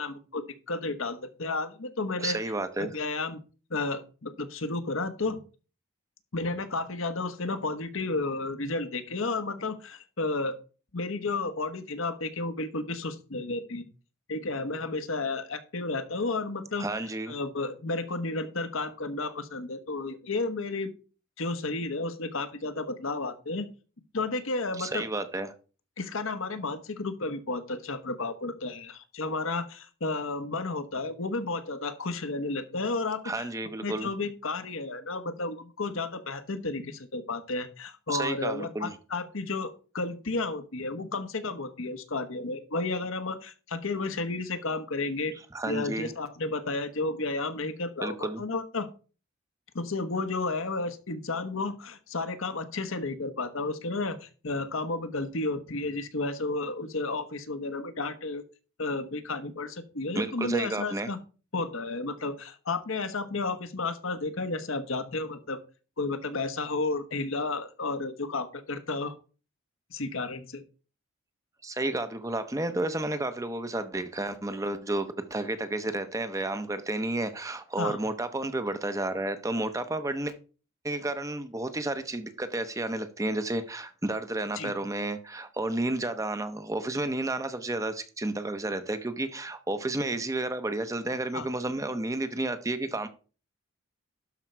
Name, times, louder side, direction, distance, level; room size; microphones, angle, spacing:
voice 1, 0.0-2.4 2.8-3.4 3.7-5.4 6.3-10.6 10.9-13.8 14.3-20.9 21.4-23.7 24.1-25.0 26.0-33.5 33.8-45.4 45.7-48.9 49.7-58.4 58.8-61.2 61.5-65.6 66.0-69.1 69.9-70.6 77.8-78.0 84.6-84.7 91.3-91.5, left 3 dB, 70° left, 1.1 m, -32 dB
voice 2, 2.2-2.9 16.8-17.3 24.8-25.5 33.2-34.1 38.1-38.9 45.5-46.1 48.0-48.4 60.1-61.1 71.6-80.3 80.8-93.1, right 2 dB, 15° right, 0.7 m, -31 dB
12.0 x 5.2 x 4.5 m
head